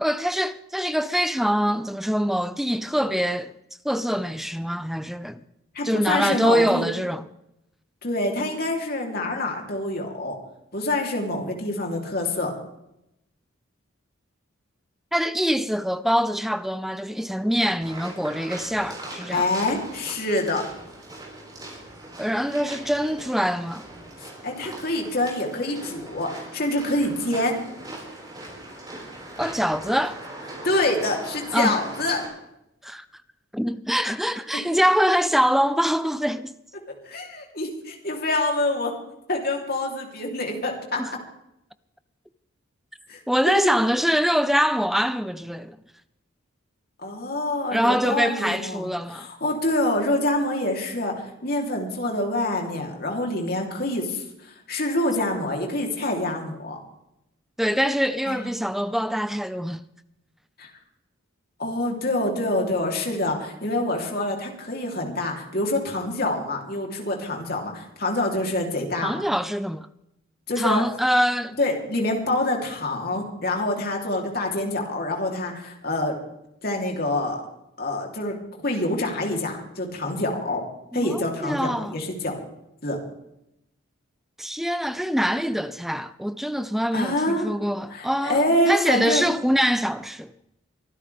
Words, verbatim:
呃，它是它是一个非常怎么说，某地特别特色美食吗？还是它不就是哪儿哪儿算是都有的某地，这种？对，它应该是哪儿哪儿都有，不算是某个地方的特色。它的意思和包子差不多吗？就是一层面里面裹着一个馅儿，是这样吗？哎，是的。呃然后它是蒸出来的吗？哎，它可以蒸，也可以煮，甚至可以煎。哦，饺子。对的，是饺啊，子。你竟然会和小笼包放在一起？你你非要问我它跟包子比哪个大？我在想的是肉夹馍啊什么之类的，哦，然后就被有道理排除哦。了嘛。哦，对哦，肉夹馍也是面粉做的外面，然后里面可以是是肉夹馍，也可以菜夹馍。对，但是因为比小笼包大太多了。哦，对哦，对哦，对哦，是的，因为我说了，它可以很大，比如说糖饺嘛，你有吃过糖饺吗？糖饺就是贼大嘛，糖饺是什么？就是糖呃对，里面包的糖，然后它做了个大煎饺，然后它呃在那个呃就是会油炸一下，就糖饺，它也叫糖饺，也是饺子天呐，这是哪里的菜啊？我真的从来没有听说啊。过。哦，他哎，写的是对，湖南小吃。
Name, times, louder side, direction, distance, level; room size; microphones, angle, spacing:
voice 1, 0.0-3.6 3.8-5.4 5.8-7.2 15.1-19.5 22.2-23.9 29.4-30.2 31.5-31.8 32.8-33.0 33.5-36.5 41.0-41.1 43.3-45.8 47.7-49.3 57.6-59.8 69.0-69.9 70.6-71.6 80.9-82.0 84.4-90.3, equal, ahead, 0.5 m, -24 dB
voice 2, 5.7-6.9 8.0-10.4 10.7-12.5 19.3-20.6 24.4-27.6 30.6-32.2 37.1-38.9 39.3-41.0 43.1-43.2 43.6-43.8 47.0-56.8 58.3-58.5 60.6-60.7 61.6-69.2 70.5-70.8 71.6-76.2 76.6-77.4 77.8-78.4 78.6-80.6 80.9-82.3 82.8-83.0 86.9-87.5 87.9-89.3, left 1 dB, 45° left, 3.5 m, -26 dB
sound 1, 17.8-32.3, right 1 dB, 20° right, 6.3 m, -40 dB
24.5 x 12.5 x 3.5 m
head